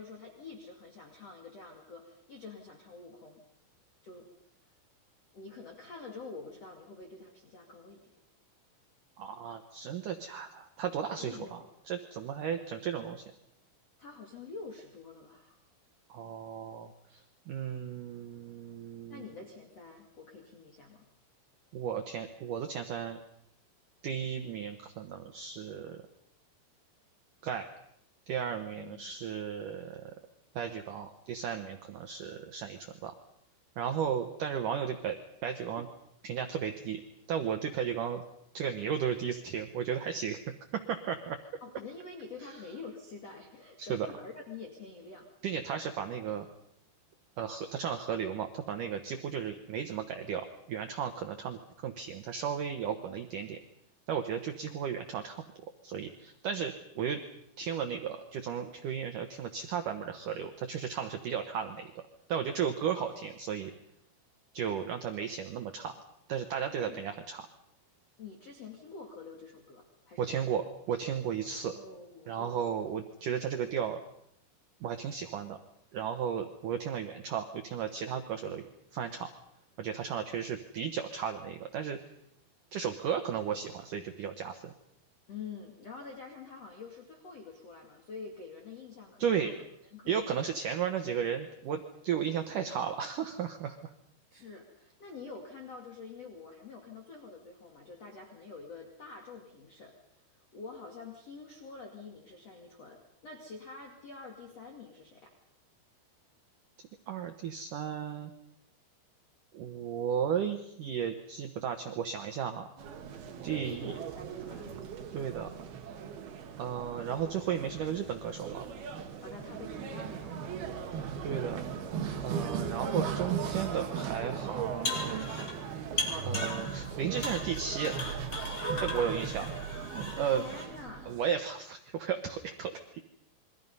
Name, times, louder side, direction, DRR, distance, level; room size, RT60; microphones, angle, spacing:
voice 1, 0.0-3.4 4.0-4.3 5.3-8.0 11.2-11.7 14.0-15.6 19.1-21.1 28.7-29.1 41.6-45.3 63.0-63.3 66.8-67.0 68.2-70.5 71.6-72.7 85.3-89.6 89.9-90.2 94.3-105.3 113.5-114.7 119.2-120.8 128.6-129.1 130.2-131.1, left 4 dB, 40° left, 2 dB, 2.6 m, -47 dB
voice 2, 9.2-13.2 16.1-19.2 21.7-23.2 24.0-26.0 27.4-27.7 28.3-30.0 30.6-33.1 33.8-35.2 35.4-35.9 36.2-37.0 37.3-38.2 38.5-40.4 40.7-41.4 43.8-44.1 45.4-46.5 47.4-53.6 54.1-55.4 55.8-57.2 57.6-61.9 62.3-63.7 64.5-65.9 66.3-67.5 70.2-71.7 72.3-74.0 74.8-75.6 75.9-78.7 78.9-79.3 79.8-82.0 82.7-84.7 89.2-89.5 90.1-93.8 107.1-108.3 109.5-112.7 113.4-114.0 115.1-115.5 116.6-118.7 121.2-121.6 122.2-125.2 126.2-128.0 128.8-129.5 130.1-130.5 131.1-133.0, right 8 dB, 75° right, 6 dB, 1.9 m, -34 dB
sound 1, 112.8-131.3, right 7 dB, 60° right, 3.4 m, -38 dB
sound 2, 124.6-125.6 126.0-126.9 127.2-130.6, left 1 dB, 25° left, 3.8 m, -37 dB
28.0 x 23.5 x 5.5 m, 0.74 s
omnidirectional pair, 5.6 m